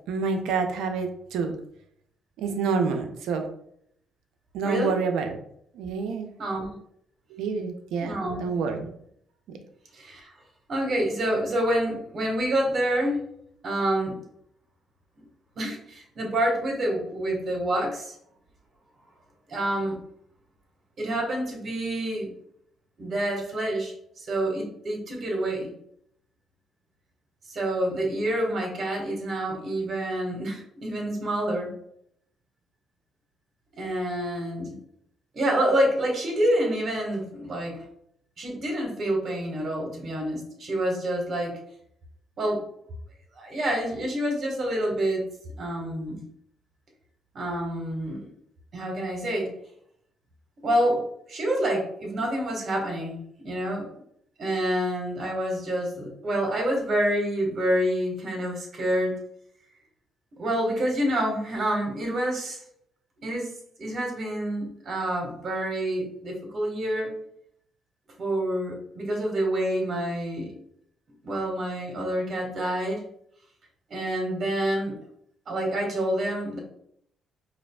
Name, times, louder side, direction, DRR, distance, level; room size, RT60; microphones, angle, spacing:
voice 1, 0.1-1.6 2.4-3.5 4.5-5.4 5.7-6.3 7.3-8.1 8.4-8.9, right 5 dB, 85° right, 5 dB, 0.5 m, -27 dB
voice 2, 4.6-5.0 6.4-6.7 8.0-8.5 9.9-10.3 10.7-13.2 13.6-14.1 15.2-15.3 15.6-18.1 19.5-20.0 21.0-22.3 23.0-25.7 27.5-31.7 33.8-34.8 35.3-37.8 38.4-41.6 42.4-42.6 43.4-45.3 45.6-46.2 47.3-48.3 48.7-49.5 50.6-53.9 54.4-59.2 60.4-62.6 63.2-63.5 63.8-67.1 68.2-70.5 71.2-73.0 73.9-74.9 75.5-76.6, right 1 dB, 50° right, 0 dB, 1.4 m, -27 dB
4.9 x 2.4 x 2.3 m, 0.70 s
cardioid pair, 90°, 0 cm